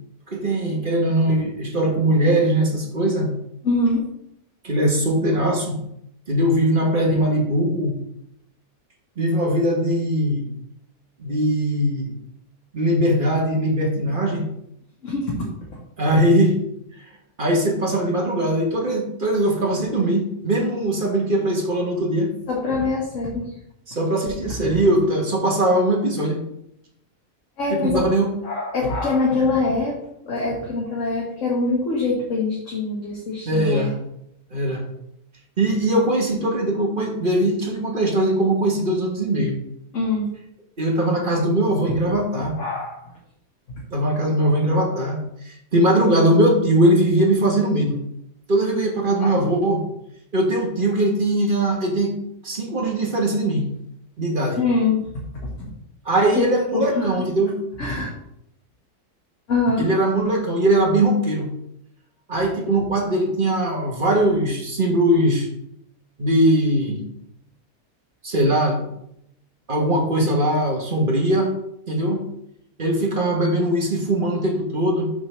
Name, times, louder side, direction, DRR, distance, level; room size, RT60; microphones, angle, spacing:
voice 1, 0.3-3.3 4.6-5.8 6.3-8.0 9.2-10.5 11.2-12.1 12.7-14.5 16.0-16.6 17.4-22.3 23.9-26.4 27.7-28.3 33.4-33.9 34.5-34.8 35.6-39.6 40.8-42.6 43.9-45.2 45.4-48.0 48.5-49.8 50.3-52.2 52.4-53.7 54.2-54.6 56.0-57.6 59.8-61.5 62.3-65.5 66.2-67.0 68.2-68.8 69.7-71.5 71.9-72.3 72.8-75.1, right 1 dB, 35° right, 0 dB, 1.5 m, -20 dB
voice 2, 3.6-4.1 15.0-15.3 22.5-23.5 24.6-24.8 27.6-28.0 28.4-30.0 30.2-33.9 39.9-40.3 42.6-43.1 49.2-49.4 54.6-55.0 55.6-55.7 56.3-57.2 57.8-58.1 59.5-59.9, left 3 dB, 50° left, -3 dB, 1.7 m, -24 dB
6.6 x 3.9 x 6.1 m, 0.77 s
omnidirectional pair, 1.8 m